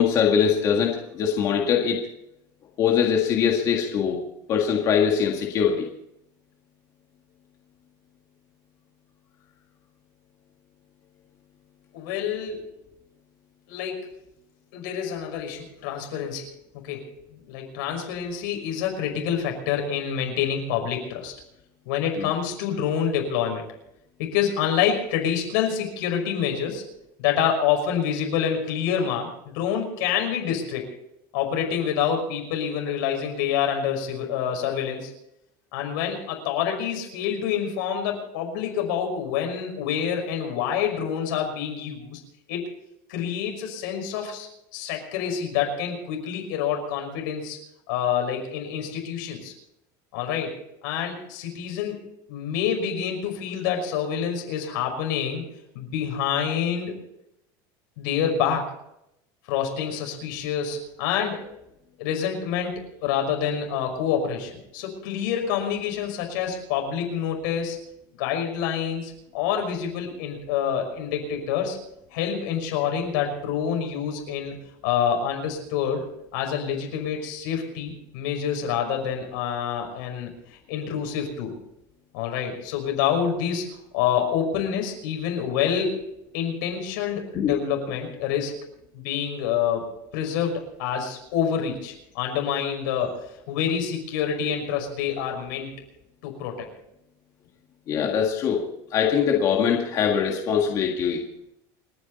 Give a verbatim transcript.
surveillance doesn't just monitor, it poses a serious risk to personal privacy and security. Well, like there is another issue, transparency. Okay, like transparency is a critical factor in maintaining public trust when it comes to drone deployment, because unlike traditional security measures that are often visible and clear mark, drone can be district, operating without people even realizing they are under civ- uh, surveillance. And when authorities fail to inform the public about when, where, and why drones are being used, it creates a sense of s- secrecy that can quickly erode confidence, uh, like in institutions. All right, and citizen may begin to feel that surveillance is happening behind their back, frosting suspicious and resentment rather than uh, cooperation. So, clear communication such as public notice, guidelines, or visible in, uh, indicators help ensuring that drone use in uh, understood as a legitimate safety measures rather than uh, an intrusive tool. All right. So, without this uh, openness, even well intentioned development risk being uh, preserved as overreach, undermine the very security and trust they are meant to protect. Yeah, that's true. I think the government have a responsibility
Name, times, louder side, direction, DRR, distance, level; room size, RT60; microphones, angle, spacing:
voice 1, 0.0-2.0 2.8-4.2 4.5-5.9 22.2-22.3 87.3-87.6 97.9-98.6 98.9-101.2, left 7 dB, 35° left, 1 dB, 1.8 m, -22 dB
voice 2, 11.9-12.7 13.7-14.1 14.7-16.5 16.7-21.3 21.9-23.6 24.2-26.8 27.2-30.8 31.3-35.1 35.7-42.2 42.5-42.6 43.1-47.6 47.9-49.5 50.1-50.5 50.8-52.0 52.3-55.4 55.7-57.0 58.0-58.7 59.5-61.4 62.0-67.8 68.2-71.8 72.1-74.6 74.8-76.0 76.3-81.5 82.1-83.7 83.9-86.0 86.3-88.5 88.9-89.8 90.1-93.2 93.5-95.7 96.2-96.7, left 8 dB, 80° left, 3 dB, 5.8 m, -27 dB
29.0 x 9.8 x 4.1 m, 0.82 s
cardioid pair, 175°, 10 cm